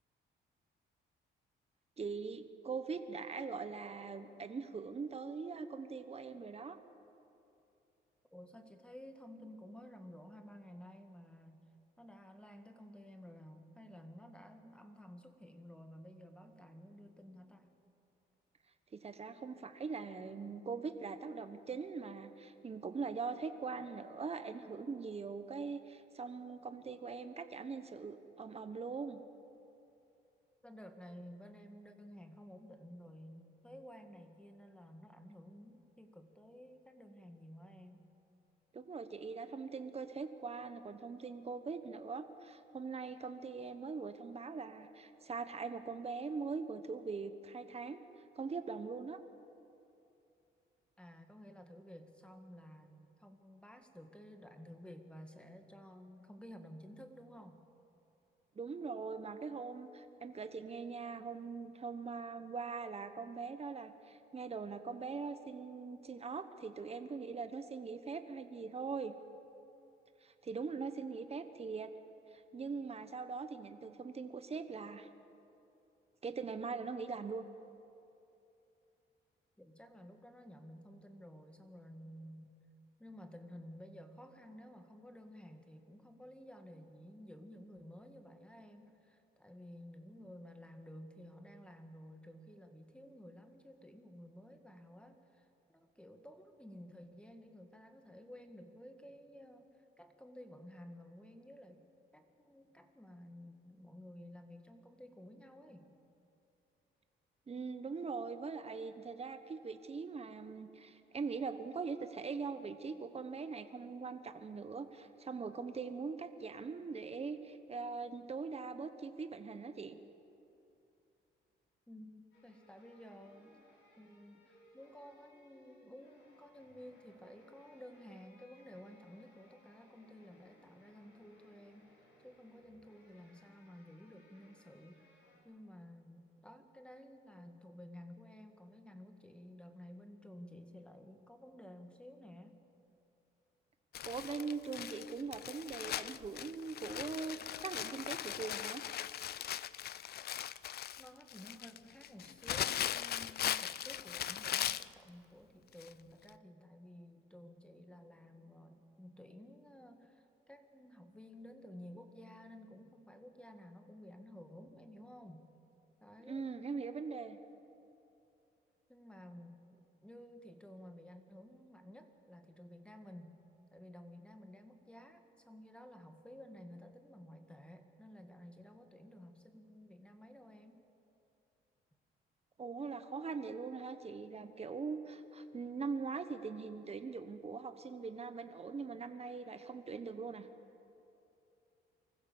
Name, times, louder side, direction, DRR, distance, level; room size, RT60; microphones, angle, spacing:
voice 1, 2.0-6.8 18.9-29.2 38.7-48.0 48.3-49.2 58.6-69.1 70.2-71.9 72.3-75.1 76.2-77.4 107.5-120.0 144.0-148.8 166.3-167.4 182.6-190.5, right 5 dB, 30° right, 9 dB, 1.2 m, -42 dB
voice 2, 8.3-17.8 30.6-38.1 51.0-57.6 79.6-82.5 83.0-101.9 102.1-106.0 121.9-123.6 124.0-135.0 135.4-142.6 151.0-165.5 166.0-166.5 168.9-173.4 173.7-180.8, equal, 5° left, 6 dB, 1.9 m, -54 dB
sound 1, 122.3-135.4, left 1 dB, 85° left, 5.0 m, -66 dB
Crumpling crinkling, 143.9-154.9 155.8-155.9 156.3-156.4, left 11 dB, 55° left, 0.5 m, -39 dB
24.0 x 15.0 x 7.3 m, 2.7 s
cardioid pair, 90°, 20 cm